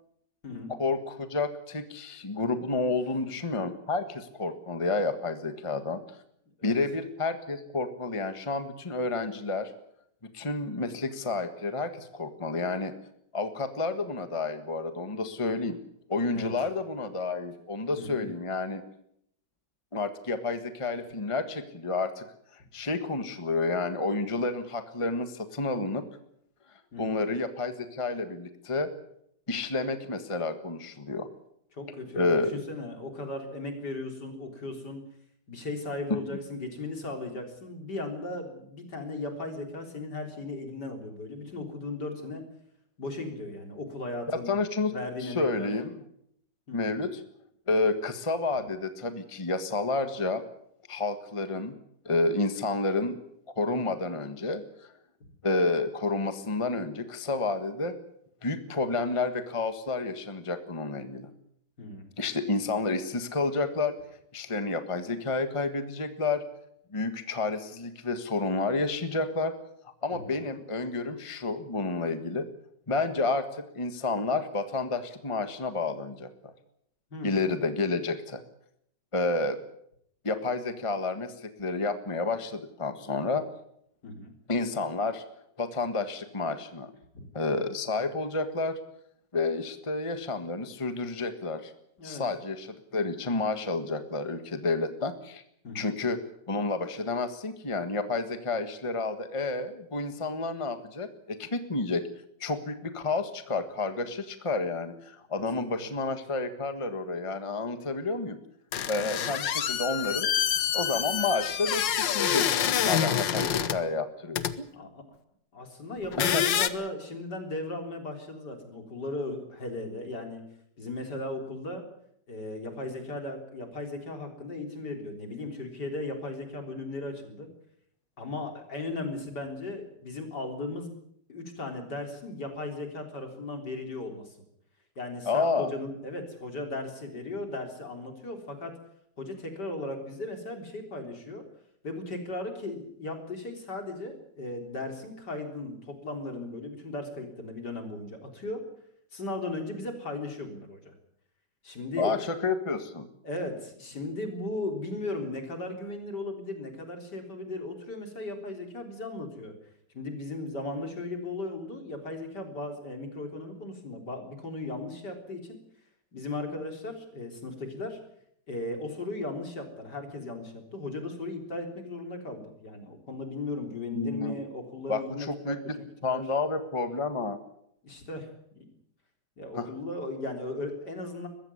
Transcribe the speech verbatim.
korkacak tek grubun o olduğunu düşünmüyorum. Herkes korkmalı ya yapay zekadan. Birebir herkes korkmalı. Yani şu an bütün öğrenciler, bütün meslek sahipleri, herkes korkmalı. Yani avukatlar da buna dahil bu arada, onu da söyleyeyim. Oyuncular da buna dahil, onu da söyleyeyim. Yani artık yapay zeka ile filmler çekiliyor. Artık şey konuşuluyor, yani oyuncuların haklarının satın alınıp bunları yapay zeka ile birlikte işlemek mesela konuşuluyor. Çok kötü. Ee, Düşünsene, o kadar emek veriyorsun, okuyorsun, bir şey sahibi olacaksın, geçimini sağlayacaksın. Bir anda bir tane yapay zeka senin her şeyini elinden alıyor böyle. Bütün okuduğun dört sene boşa gidiyor yani. Okul hayatı. Ya sana şunu söyleyeyim Mevlüt. Ee, kısa vadede tabii ki yasalarca halkların, e, insanların korunmadan önce, e, korunmasından önce kısa vadede büyük problemler ve kaoslar yaşanacak bununla ilgili. Hmm. İşte insanlar işsiz kalacaklar, işlerini yapay zekaya kaybedecekler, büyük çaresizlik ve sorunlar yaşayacaklar. Ama benim öngörüm şu bununla ilgili. Bence artık insanlar vatandaşlık maaşına bağlanacaklar. Hmm. İleride, gelecekte. Ee, yapay zekalar meslekleri yapmaya başladıktan sonra hmm. insanlar vatandaşlık maaşına e, sahip olacaklar ve işte yaşamlarını sürdürecekler. Evet. Sadece yaşadıkları için maaş alacaklar ülke devletten. Hmm. Çünkü bununla baş edemezsin ki yani. Yapay zeka işleri aldı. E bu insanlar ne yapacak? Ekmek mi yiyecek? Çok büyük bir kaos çıkar, kargaşa çıkar yani. Adamın başından aşağı yakarlar orayı. Yani anlatabiliyor muyum? Ee, sen bir şekilde onların o zaman maaşla destekleyici yaptırıyorsun. Aslında yapay zekada şimdiden devralmaya başladı zaten. Okulları hele hele. Yani bizim mesela okulda e, yapay zeka yapay zeka hakkında eğitim veriliyor. Ne bileyim, Türkiye'de yapay zeka bölümleri açıldı. Ama en önemlisi bence bizim aldığımız üç tane dersin yapay zeka tarafından veriliyor olması. Yani sen Aa. hocanın, evet hoca dersi veriyor, dersi anlatıyor fakat hoca tekrar olarak bize mesela bir şey paylaşıyor. Ve bu tekrarı ki yaptığı şey sadece e, dersin kaydının toplamlarını böyle bütün ders kayıtlarına bir dönem boyunca atıyor. Sınavdan önce bize paylaşıyor bunları hoca. Şimdi Aa, şaka yapıyorsun. Evet. Şimdi bu bilmiyorum ne kadar güvenilir olabilir, ne kadar şey yapabilir. Oturuyor mesela yapay zeka bize anlatıyor. Şimdi bizim zamanda şöyle bir olay oldu. Yapay zeka bazı e, mikroekonomi konusunda bir konuyu yanlış yaptığı için bizim arkadaşlar, e, sınıftakiler e, o soruyu yanlış yaptılar. Herkes yanlış yaptı. Hoca da soruyu iptal etmek zorunda kaldı. Yani o konuda bilmiyorum güvenilir mi okulların... Bak bu çok büyük bir skandal ve problem ha. İşte ya okulda yani en azından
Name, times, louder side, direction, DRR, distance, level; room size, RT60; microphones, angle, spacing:
voice 1, 0.8-6.2 6.6-9.7 10.3-12.9 13.3-15.8 16.1-18.8 19.9-22.3 22.5-26.0 27.0-28.9 29.5-31.3 32.1-32.6 36.1-36.2 44.5-44.9 45.2-46.0 46.7-47.2 47.7-50.4 50.9-51.7 52.0-53.2 53.6-54.9 55.4-58.0 58.4-61.3 62.2-64.0 64.3-66.4 66.9-69.6 70.0-72.5 72.9-76.5 77.2-78.4 79.1-79.6 80.2-83.4 84.5-85.2 85.6-86.9 87.3-88.8 89.3-91.7 92.0-95.4 95.7-96.2 96.5-102.1 102.4-108.4 108.9-110.3 110.7-114.7 116.2-116.4 135.2-135.7 152.0-153.1 173.9-174.4 174.9-175.7 176.0-177.4 179.5-179.7, left 3 dB, 20° left, 9 dB, 1.5 m, -30 dB
voice 2, 31.7-35.0 35.5-42.4 43.0-44.5 44.9-45.7 46.7-46.9 61.8-62.0 70.1-70.3 77.1-77.4 84.0-84.3 87.1-87.3 92.0-92.2 95.6-95.9 105.6-105.9 108.8-109.3 113.1-113.7 114.7-115.0 115.5-120.4 120.8-121.8 122.3-127.5 128.2-130.9 131.3-134.4 135.0-138.8 139.2-141.4 141.8-148.6 149.1-150.9 151.6-152.1 153.2-159.5 159.9-165.6 166.1-168.0 168.5-175.6 176.1-176.3 177.8-178.3 178.6-178.7 179.4-181.3, left 2 dB, 65° left, 5 dB, 4.3 m, -37 dB
hinge-squeaks, 108.7-113.8 114.3-114.5 116.0-116.7, left 10 dB, 85° left, 1.8 m, -27 dB
22.0 x 15.5 x 9.8 m, 0.72 s
omnidirectional pair, 1.9 m